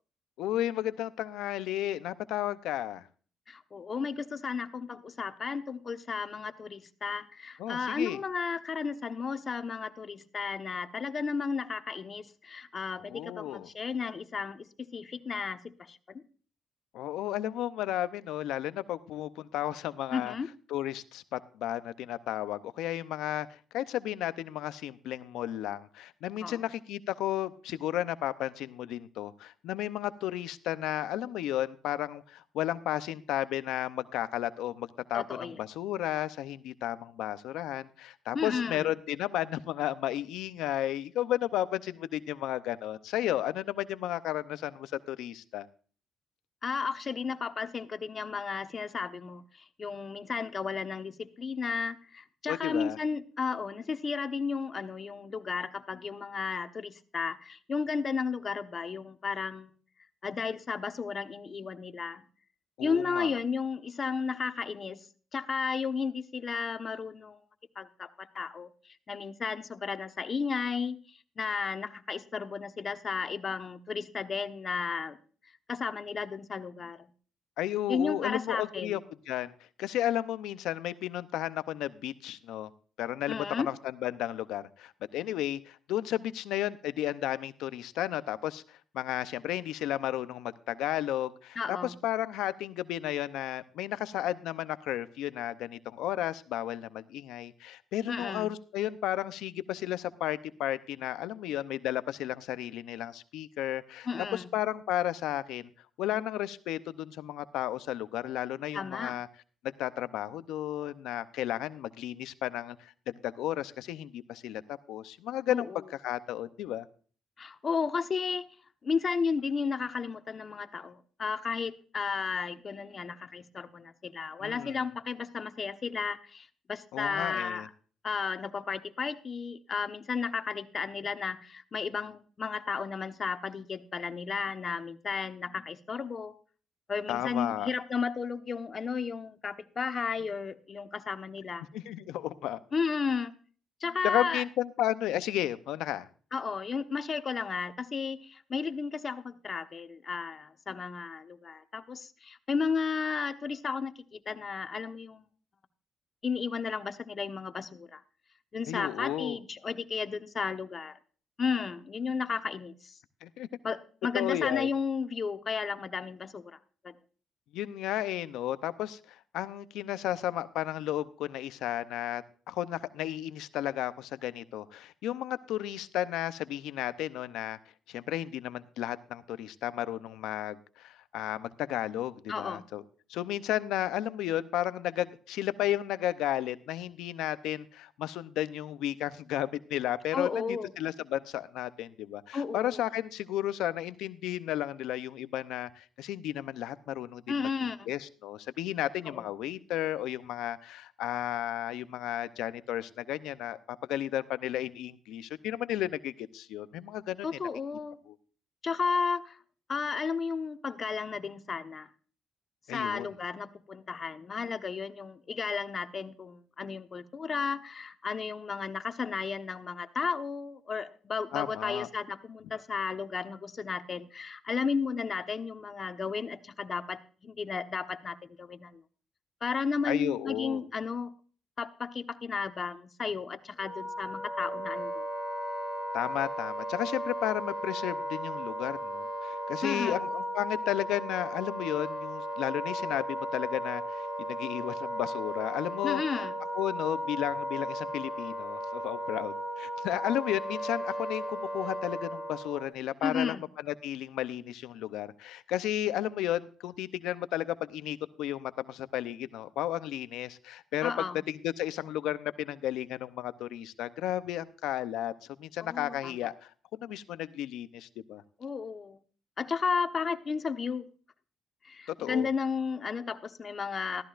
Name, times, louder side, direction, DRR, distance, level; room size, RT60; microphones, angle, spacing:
voice 1, 0.4-3.1 7.6-8.2 13.1-13.7 16.9-20.3 20.7-23.5 23.7-45.7 52.5-53.0 62.8-63.4 77.6-79.0 79.3-79.5 79.8-82.7 83.0-105.7 106.0-109.3 109.6-116.9 124.4-124.8 126.9-127.7 137.1-137.7 141.7-142.6 144.0-146.1 158.7-159.4 163.2-163.5 164.1-164.7 167.5-177.6 177.9-182.8 183.1-197.2 197.9-203.6 203.9-207.3 212.7-213.1 221.3-221.9 229.8-230.6 235.9-246.0 246.5-253.4 253.6-265.1 265.4-268.2 272.0-272.3, left 13 dB, 90° left, 14 dB, 0.6 m, -33 dB
voice 2, 3.5-16.2 20.1-20.5 26.4-26.6 35.1-35.6 38.3-38.9 46.6-59.7 60.2-62.2 62.8-65.0 65.3-67.4 67.7-75.2 75.7-77.1 77.9-79.0 83.3-83.7 91.6-92.0 98.1-98.5 104.0-104.5 108.7-109.1 115.5-115.8 117.4-118.5 118.8-127.7 128.0-136.3 136.9-141.7 142.7-143.3 143.8-144.4 146.3-155.3 156.2-158.0 158.5-161.0 161.4-162.9 163.6-166.6 166.8-166.9 182.3-182.6 190.1-190.7 192.3-192.8 197.3-197.9 199.1-199.2 207.2-208.0 208.6-209.4 209.7-211.9 212.7-228.8 229.4-231.1 231.6-235.1 239.6-240.0 245.8-246.4 253.0-253.4 260.8-261.2 265.6-266.2 268.4-269.0 269.4-270.8 271.6-274.0, left 5 dB, 40° left, 9 dB, 1.2 m, -33 dB
Wind instrument woodwind instrument, 233.6-252.7, equal, 20° right, 6.5 m, -36 dB
15.0 x 13.5 x 2.5 m, 0.41 s
cardioid pair, 90°, 0 cm